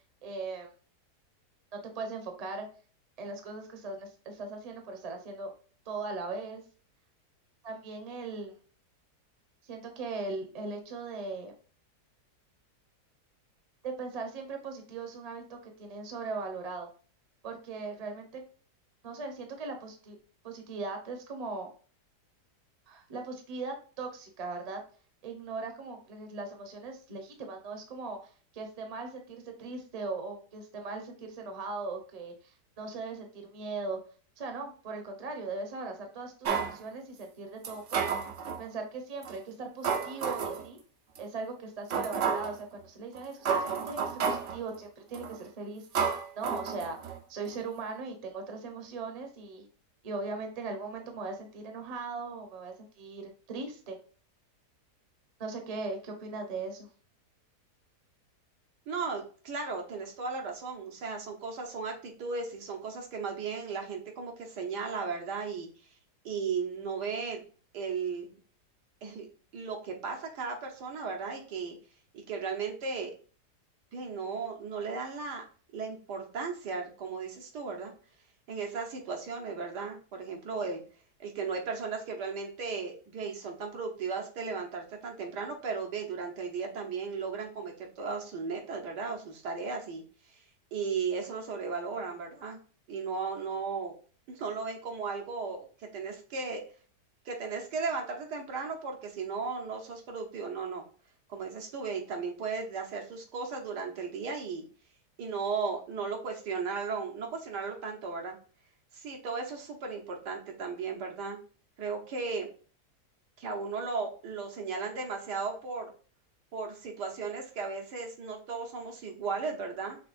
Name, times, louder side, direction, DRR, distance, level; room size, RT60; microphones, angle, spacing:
voice 1, 0.2-0.7 1.7-2.7 3.2-5.5 5.9-6.6 7.6-8.6 9.6-11.5 13.8-16.9 17.4-18.4 19.0-20.2 20.4-21.7 22.9-24.8 25.2-34.0 34.4-38.2 38.6-40.8 41.2-49.7 50.0-54.0 55.4-56.9, right 3 dB, 30° right, 4 dB, 0.7 m, -39 dB
sound 1, 36.4-36.8 37.6-38.6 39.2-39.3 39.8-40.6 41.2-41.3 41.9-42.6 43.2-43.3 43.5-44.6 45.1-45.4 45.9-47.2 47.5-47.6, right 6 dB, 60° right, 0.9 m, -31 dB
voice 2, 58.9-65.7 66.2-67.4 67.7-68.4 69.0-69.3 69.5-71.8 72.1-73.1 73.9-75.4 75.7-77.9 78.5-80.8 81.2-90.0 90.3-90.4 90.7-92.6 92.9-93.9 94.3-95.7 95.9-96.6 97.2-100.8 101.3-104.6 105.2-108.4 108.9-111.4 111.8-112.5 113.4-115.9 116.5-120.0, right 5 dB, 80° right, 2 dB, 1.6 m, -36 dB
5.9 x 3.4 x 2.5 m, 0.40 s
omnidirectional pair, 1.8 m